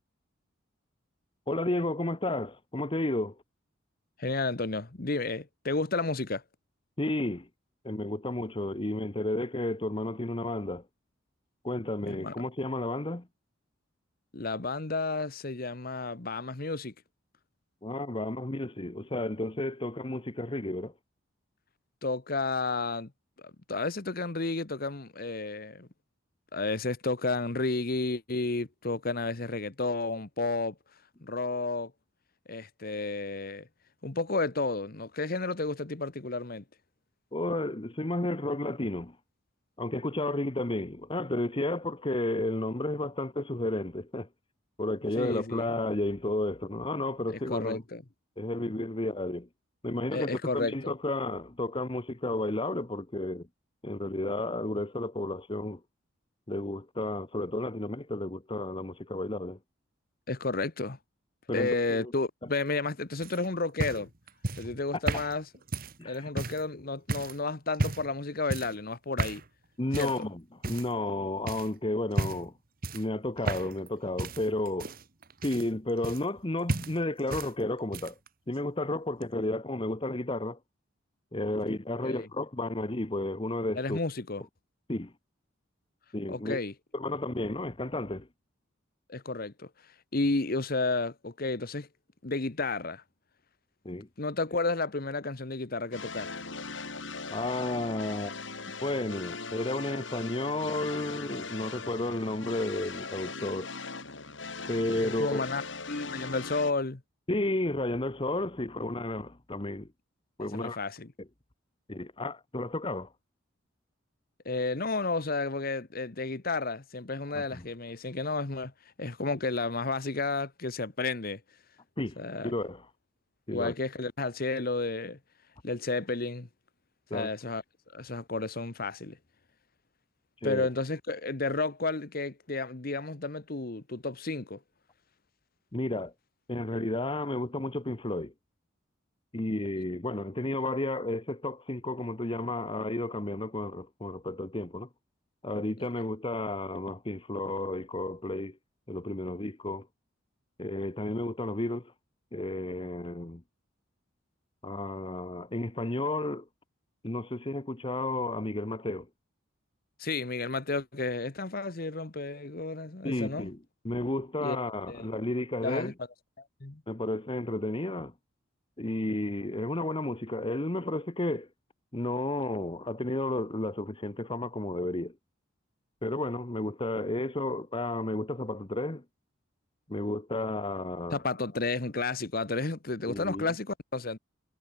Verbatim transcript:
Hola Diego, ¿cómo estás? ¿Cómo te ha ido? Genial, Antonio. Dime, ¿te gusta la música? Sí, eh, me gusta mucho y me enteré de que tu hermano tiene una banda. Cuéntame, Hermano, ¿cómo se llama la banda? la banda se llama Bahamas Music. Ah, Bahamas Music. O sea, entonces toca música reggae, ¿verdad? Toca, a veces tocan reggae, tocan, eh, a veces tocan reggae, tocan a veces reggaetón, pop, rock, este, un poco de todo, ¿no? ¿Qué género te gusta a ti particularmente? Oh, eh, soy más del rock latino, aunque he escuchado reggae también. Ah, te decía porque el nombre es bastante sugerente, por aquello de Sí, la sí, playa y todo esto. No, no, no, pero es sí, bueno, correcto. es el vivir diario. Me imagino que Es, es entonces también correcto. toca, toca música bailable porque en realidad al grueso de la población le gusta, sobre todo en Latinoamérica, le gusta la música bailable. Es correcto. Pero Eh, entonces, tú me, me llamaste, entonces tú eres un rockero. Si a ti te gusta más, eres un rockero, no, no, no vas tanto por la música bailable, no vas por ahí, ¿cierto? no, no, aunque bueno, me ha tocado, me ha tocado, pero sí, pero no, no me declaro rockero como tal. Sí me gusta el rock porque en realidad como me gusta la guitarra, eh, la guitarra y el Ok. rock van allí, pues uno de Eres sus... músico. Sí, sí, Ok, mi hermano también, ¿no? Es cantante. es correcto. Y, o sea, ok, entonces, de guitarra. Sí. ¿No te acuerdas la primera canción de guitarra que tocaste? Ah, bueno, era un español, no recuerdo el nombre del autor, Es como pero Maná, Rayando el Sol. sí, Rayando el Sol, sí, fue una, también, fue Esa es muy una, fácil. sí. Ah, ¿tú lo has tocado? Eh, no, no, o sea, porque eh, de guitarra siempre es una de las Ajá. que me dicen que no, es, más- es como que la más básica que se aprende. O Sí, sí sea, lo es, sí lo igual es, que Escaleras al Cielo de Led Zeppelin. O sea, claro, esos, esos acordes son fáciles. Pero chévere. entonces, eh, de rock, ¿cuál, que, digamos, dame tu, tu top cinco? Mira, en realidad me gusta mucho Pink Floyd, y bueno, he tenido varias, ese top cinco como tú llamas, ha ido cambiando con, con respecto al tiempo, ¿no? Ahorita me Ok. gusta más Pink Floyd, Coldplay, de los primeros discos. Eh, también me gustan los Beatles. Eh, ah, en español, no sé si has escuchado a Miguel Mateo. Sí, Miguel Mateo, que es tan fácil romper el corazón, eso, Sí, ¿no? sí. Me gusta Y este, las líricas de las- él, me parece entretenida y es una buena música. Él me parece que no ha tenido lo- la suficiente fama como debería. Pero bueno, me gusta eso. Ah, me gusta Zapato tres. Me gusta... Zapato tres, un clásico. Ah, ¿tú eres- ¿Te, te gustan los Sí, clásicos? Entonces,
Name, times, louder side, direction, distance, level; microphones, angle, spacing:
voice 1, 1.5-3.4 7.0-7.5 7.8-10.8 11.6-13.3 17.8-20.9 37.3-39.2 39.8-44.3 44.8-47.8 48.4-49.5 49.8-53.5 53.8-55.8 56.5-59.6 61.5-62.1 66.0-66.3 69.8-70.4 70.7-72.5 72.9-74.9 75.4-78.1 78.5-80.6 81.3-84.0 84.9-85.1 86.1-86.6 86.9-88.3 93.8-94.1 97.3-98.3 98.8-103.7 104.7-105.4 107.3-109.9 110.4-110.8 111.9-113.1 117.3-117.6 122.0-122.2 122.4-122.9 123.5-123.7 127.1-127.3 130.4-130.7 135.7-136.1 136.5-138.3 139.3-144.9 145.4-148.6 148.9-149.9 150.6-151.9 152.3-153.4 154.6-156.4 157.0-159.1 163.0-163.6 163.8-165.9 166.9-168.1 168.8-171.5 171.9-175.1 176.0-179.0 179.9-181.2 183.0-183.5, left 2 dB, 25° left, 1.1 m, -32 dB
voice 2, 4.2-6.4 12.0-12.3 14.3-16.9 22.0-23.1 23.7-25.9 26.5-30.7 31.2-31.9 32.5-33.7 34.0-36.6 45.2-45.6 47.5-48.0 50.1-50.9 60.3-61.0 61.5-64.1 64.6-65.4 66.0-69.4 70.0-70.3 82.0-82.3 83.8-84.4 86.3-86.7 89.1-89.7 90.1-91.9 92.2-93.0 94.2-96.3 104.9-105.6 105.9-107.0 110.5-111.1 114.4-118.7 119.0-121.4 122.2-122.5 123.5-125.2 125.6-126.5 127.1-127.6 127.9-129.2 130.4-134.6 160.0-163.5 164.4-164.6 164.9-165.1 165.6-165.9 166.6-166.8 181.1-184.2, left 3 dB, 45° left, 1.2 m, -32 dB
sound 1, 63.2-66.7 67.1-67.4 67.7-68.2 68.5-68.8 69.2-69.5 69.9-70.2 70.6-71.1 71.5-71.7 72.1-72.5 72.8-73.9 74.2-76.4 76.7-77.5 77.8-78.3 79.2-79.3, right 2 dB, 45° right, 1.7 m, -33 dB
sound 2, 95.9-106.7, left 4 dB, 65° left, 4.6 m, -40 dB
head